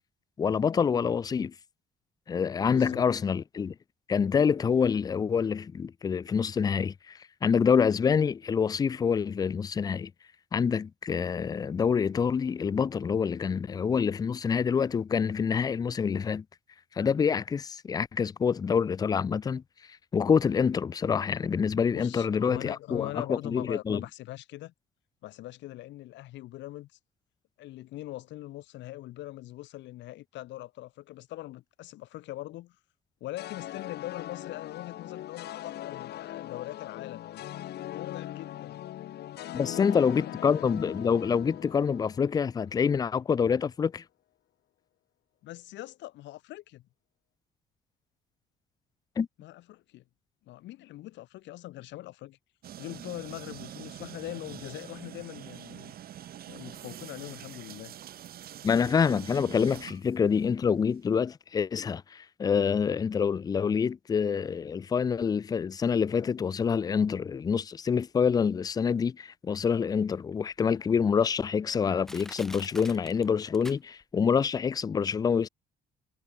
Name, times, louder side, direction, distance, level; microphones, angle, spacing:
voice 1, 0.4-1.5 2.3-3.7 4.1-10.1 10.5-16.4 17.0-19.6 20.1-24.0 39.5-44.0 49.2-49.3 58.6-75.5, left 6 dB, 20° left, 0.4 m, -26 dB
voice 2, 2.7-3.1 21.9-24.7 25.2-26.9 27.6-32.8 33.2-37.5 37.9-38.8 39.5-40.5 45.4-46.8 49.4-50.0 50.5-52.4 52.8-55.9 56.5-57.9, left 16 dB, 80° left, 2.5 m, -42 dB
sound 1, 33.4-42.7, left 13 dB, 60° left, 3.1 m, -40 dB
sound 2, 52.6-60.5, right 11 dB, 55° right, 3.8 m, -45 dB
Crushing, 72.0-74.2 74.6-74.7, equal, ahead, 4.4 m, -46 dB
cardioid pair, 155°, 19 cm